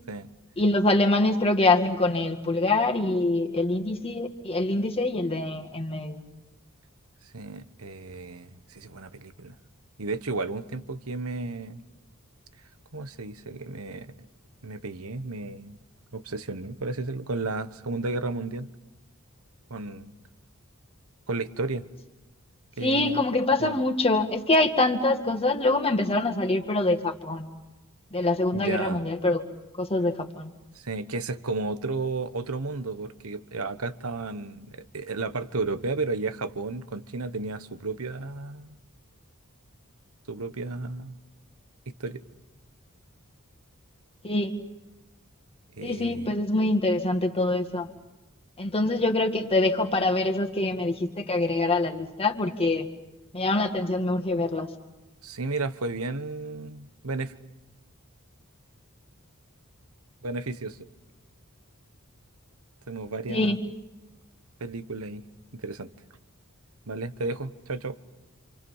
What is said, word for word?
sí. Y los alemanes creo que hacen con el pulgar y el índice, y el índice y el de en medio. Sí, eh, sí, sí, buena película. Y de hecho, igual hubo un tiempo que me. ¿Cómo se dice? Que me, me pegué, me obsesioné, por así decirlo, con la Segunda Guerra Mundial. Con, con la historia. Sí, Que, como que pasa mucho. Es que hay tantas cosas. Luego me empezaron a salir, pero de Japón, de la Segunda Guerra ya. Mundial, pero cosas de Japón. Sí, que ese es como otro, otro mundo, porque acá estaban eh, en la parte europea, pero allá Japón con China tenía su propia, su propia historia. Sí, sí, sí, pues Eh, es muy interesante todo eso. Entonces yo creo que te dejo para ver esas que me dijiste que agregara a la lista porque me llaman la atención, me urge verlas. sí, mira, fue bien benef- beneficioso. Tenemos varias Sí, películas ahí interesantes. ¿Vale? Te dejo. Chao, chao.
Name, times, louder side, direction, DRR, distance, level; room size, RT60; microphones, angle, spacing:
voice 1, 0.6-6.2 22.8-27.5 28.1-29.4 29.8-30.5 44.2-44.6 45.8-47.9 48.6-52.9 53.3-54.7 63.3-63.6, left 2 dB, 25° left, 4 dB, 2.1 m, -25 dB
voice 2, 7.2-9.6 10.0-11.8 12.9-14.1 14.6-15.8 16.1-18.7 19.7-20.1 21.3-21.9 22.8-23.2 23.6-23.8 28.5-29.0 30.7-38.8 40.3-41.1 41.9-42.2 45.8-46.3 55.2-57.3 60.2-60.8 62.9-63.6 64.6-65.2 65.5-65.9 66.9-68.0, right 3 dB, 85° right, 11 dB, 1.3 m, -33 dB
28.0 x 27.5 x 5.6 m, 1.0 s
head